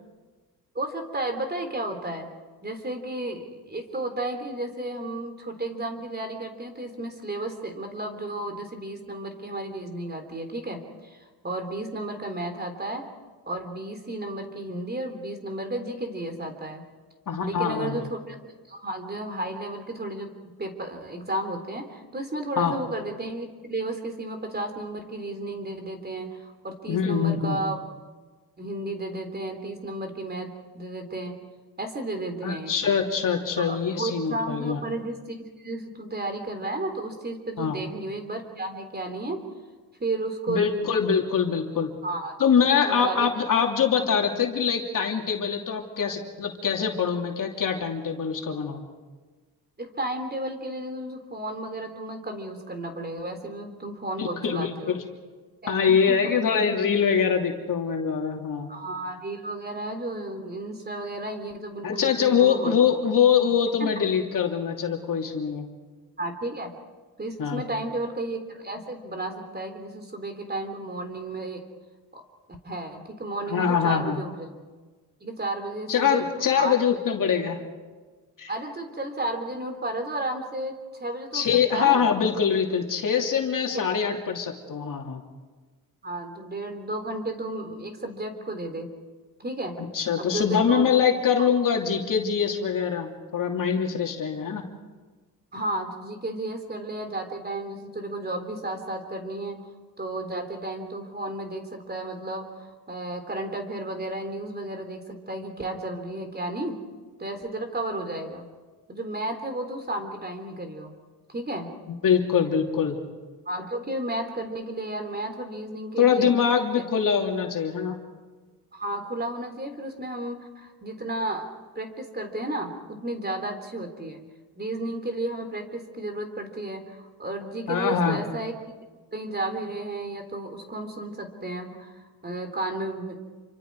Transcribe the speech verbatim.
हो सकता है, बताइए क्या होता है। जैसे कि एक तो होता है कि जैसे हम छोटे एग्जाम की तैयारी करते हैं तो इसमें सिलेबस से मतलब जो जैसे बीस नंबर की हमारी रीजनिंग आती है, ठीक है, और बीस नंबर का मैथ आता है, और बीस ही नंबर की हिंदी, और बीस नंबर का जी के जी एस आता है। लेकिन अगर जो हाँ छोटे, हाँ जो हाई लेवल के थोड़े जो पेपर एग्जाम होते हैं, तो इसमें थोड़ा सा वो कर हाँ। देते हैं कि सिलेबस के सीमा पचास नंबर की रीजनिंग दे देते हैं, और तीस हम्म नंबर हम्म का हम्म। हिंदी दे देते हैं, तीस नंबर की मैथ दे देते हैं, ऐसे दे देते हैं। अच्छा अच्छा अच्छा, तो ये वो सीन होता एग्जाम है के क्या? ऊपर है, जिस चीज की जैसे तू तैयारी कर रहा है ना, तो उस चीज पे तू देख हाँ लियो एक बार क्या है क्या नहीं है, फिर उसको। बिल्कुल बिल्कुल बिल्कुल। हाँ तो मैं चीज बता आप दे। आप आप जो बता रहे थे कि लाइक टाइम टेबल है, तो आप कैसे मतलब कैसे पढूं मैं, क्या क्या टाइम टेबल उसका बनाऊं? टाइम टेबल के लिए तुम फोन वगैरह तुम्हें कम यूज करना पड़ेगा, वैसे भी तुम फोन बहुत बिल्कुल चलाते हो। बिल्कुल। हाँ ये है कि थोड़ा रील वगैरह देखता हूँ मैं ज्यादा, हाँ। हाँ रील वगैरह जो इंस्टा वगैरह, ये तो अच्छा बिल्कुल अच्छा, तुम वो दूर हो। वो वो वो तो मैं डिलीट कर दूंगा, चलो कोई इशू नहीं है। हाँ ठीक है। तो इसमें हाँ टाइम टेबल का ये कर- ऐसे बना सकता है कि जैसे सुबह के टाइम में मॉर्निंग में है, ठीक है, मॉर्निंग हाँ में तो हाँ हाँ चार बजे हाँ। उठ रहे, ठीक है, चार बजे से चार चार आठ। बजे उठना पड़ेगा? अरे तो चल चार बजे नहीं उठ पा रहा तो आराम से छह बजे तो उठ छः, सकता हाँ है। हाँ बिल्कुल बिल्कुल, छः से मैं साढ़े आठ पढ़ सकता हूँ, हाँ हाँ। हाँ तो डेढ़ दो घंटे तुम एक सब्जेक्ट को दे दे, ठीक है। अच्छा, तो अब जो सुबह तेरे में को, मैं लाइक कर लूंगा जीके जीएस वगैरह, थोड़ा माइंड भी फ्रेश रहेगा, है ना? हाँ तो जी के जी एस कर ले, या जाते टाइम जैसे तेरे को जॉब भी साथ साथ करनी है, तो जाते टाइम तू फोन में देख सकता है, मतलब करंट अफेयर वगैरह न्यूज वगैरह देख सकता है कि क्या चल रही है क्या नहीं। तो ऐसे तेरा कवर हो जाएगा। तो जो मैथ है वो तू शाम के टाइम ही करियो, ठीक है। बिल्कुल बिल्कुल। हाँ क्योंकि मैथ करने के लिए यार, मैथ और रीजनिंग के थोड़ा लिए दिमाग भी खुला होना चाहिए, है ना? हाँ खुला होना चाहिए। फिर उसमें हम जितना प्रैक्टिस करते हैं ना, उतनी ज्यादा अच्छी होती है। रीजनिंग के लिए हमें प्रैक्टिस की जरूरत पड़ती है, और जी के हाँ जी एस तो हाँ ऐसा है कि कहीं जा भी रहे हैं या तो उसको हम सुन सकते हैं, अ, कान में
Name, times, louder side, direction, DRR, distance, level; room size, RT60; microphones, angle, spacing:
voice 1, 0.8-2.3 2.6-11.2 11.4-13.1 13.5-16.8 17.4-18.4 18.7-20.3 20.6-27.8 28.6-31.4 31.8-32.8 33.6-39.4 40.0-40.8 42.0-42.4 42.8-43.3 43.9-44.0 49.8-55.0 55.6-56.5 58.7-62.7 63.4-63.5 63.8-64.0 66.2-66.7 67.2-71.6 72.1-72.2 72.6-74.5 75.2-76.3 76.6-76.8 78.5-82.0 83.7-83.9 86.0-88.9 89.4-89.8 90.2-90.9 91.4-91.5 95.5-99.7 100.0-106.8 107.2-108.5 108.9-110.9 111.3-111.7 113.5-116.3 118.7-121.5 121.7-124.2 124.6-128.6 129.1-133.2, right 1 dB, 25° right, 6 dB, 3.7 m, -33 dB
voice 2, 17.3-18.0 22.6-22.8 26.9-27.6 32.4-34.8 37.6-37.8 40.5-41.9 42.4-48.8 54.2-55.0 55.7-58.7 61.8-65.6 67.4-67.6 73.5-74.2 75.9-77.6 78.4-78.5 81.3-85.2 89.8-94.6 112.0-113.0 116.0-118.0 127.7-128.2, left 7 dB, 55° left, 2 dB, 3.0 m, -24 dB
28.5 x 24.5 x 4.9 m, 1.4 s
cardioid pair, 85°, 38 cm